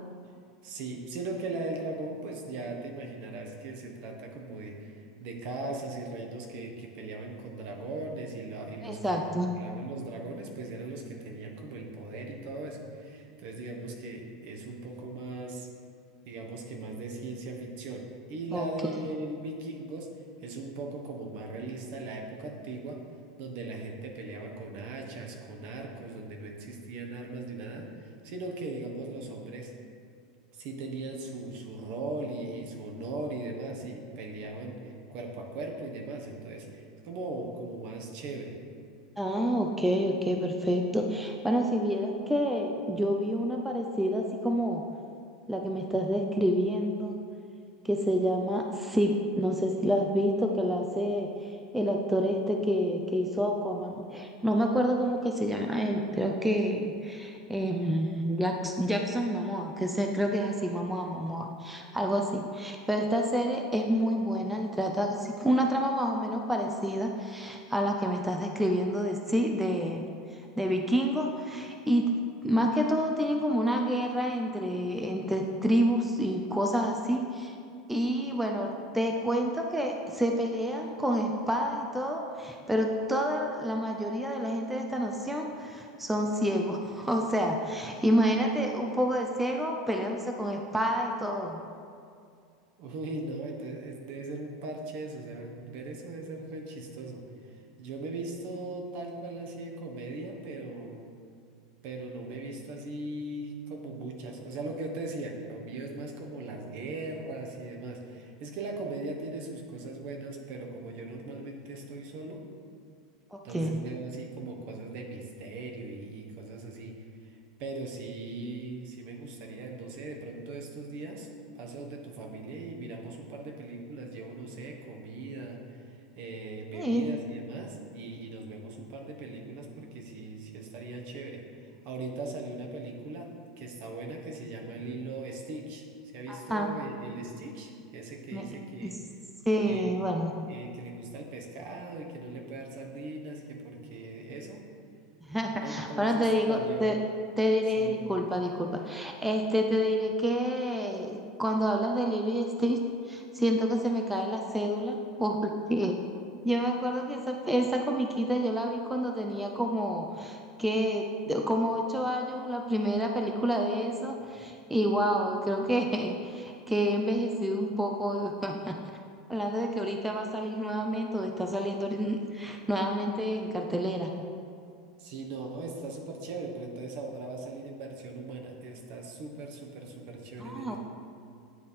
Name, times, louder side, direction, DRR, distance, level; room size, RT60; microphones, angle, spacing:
voice 1, 0.6-15.7 16.2-20.1 20.4-23.0 23.4-29.7 30.5-38.6 92.8-101.0 101.8-112.4 113.4-116.9 117.2-121.3 121.5-133.3 133.6-135.9 136.1-138.9 139.7-140.0 140.5-144.6 145.6-146.8 147.7-148.1 175.0-180.8, right 2 dB, 55° right, 2 dB, 1.0 m, -39 dB
voice 2, 8.8-9.5 18.5-18.9 39.2-44.8 45.5-47.1 47.8-72.1 72.4-77.6 77.9-91.6 113.3-113.8 126.7-127.0 136.3-136.7 138.3-138.4 138.8-138.9 139.5-140.3 145.2-147.0 147.4-156.0 156.4-168.8 169.3-174.1 180.4-180.8, equal, 5° right, 2 dB, 0.5 m, -28 dB
9.6 x 3.4 x 4.2 m, 2.4 s
hypercardioid pair, 105°, 3 cm